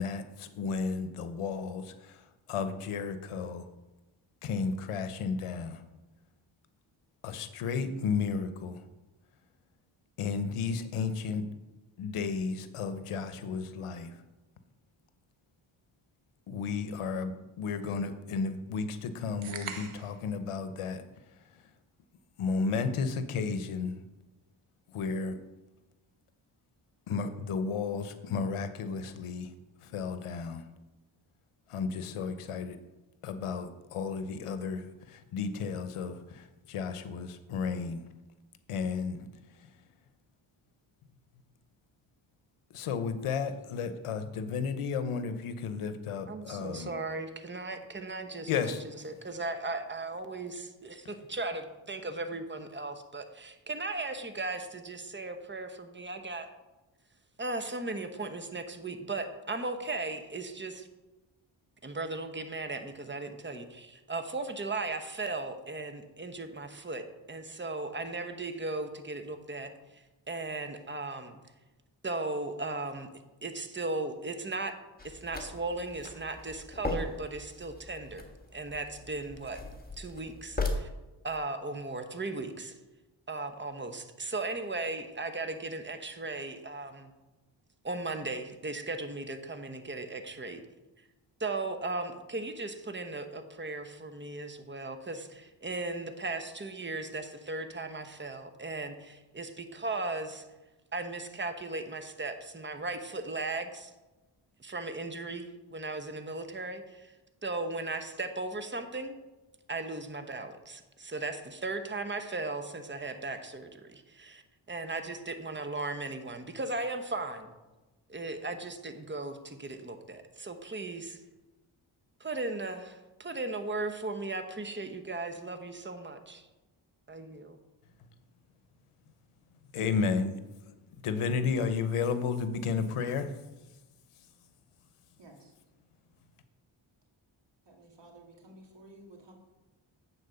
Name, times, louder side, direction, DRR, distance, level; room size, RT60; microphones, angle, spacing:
voice 1, 0.0-2.2 2.5-3.7 4.4-5.8 7.2-8.8 10.2-11.5 12.0-14.2 16.5-21.0 22.4-24.0 24.9-25.4 27.1-29.5 29.8-30.6 31.7-32.8 33.2-38.0 38.7-39.3 42.7-46.9 48.5-48.8 129.7-130.3 131.0-133.3, left 5 dB, 90° left, 10 dB, 0.8 m, -33 dB
sound 1, 19.4-20.2, right 6 dB, 75° right, 1.0 m, -41 dB
voice 2, 46.3-56.5 57.4-60.9 61.8-71.4 72.0-73.1 73.4-74.8 75.0-79.6 80.0-80.9 81.2-82.8 83.3-87.1 87.8-90.6 91.4-100.4 100.9-103.9 104.6-107.1 107.4-109.1 109.7-114.4 114.7-117.5 118.1-121.2 122.2-126.5 127.1-127.6, right 2 dB, 20° right, 7 dB, 1.1 m, -37 dB
sound 2, 75.0-80.7, left 3 dB, 20° left, 1.5 m, -38 dB
voice 3, 135.2-135.5 137.7-139.3, right 1 dB, 55° right, 1 dB, 2.3 m, -53 dB
8.5 x 4.3 x 6.7 m, 1.1 s
cardioid pair, 45°, 50 cm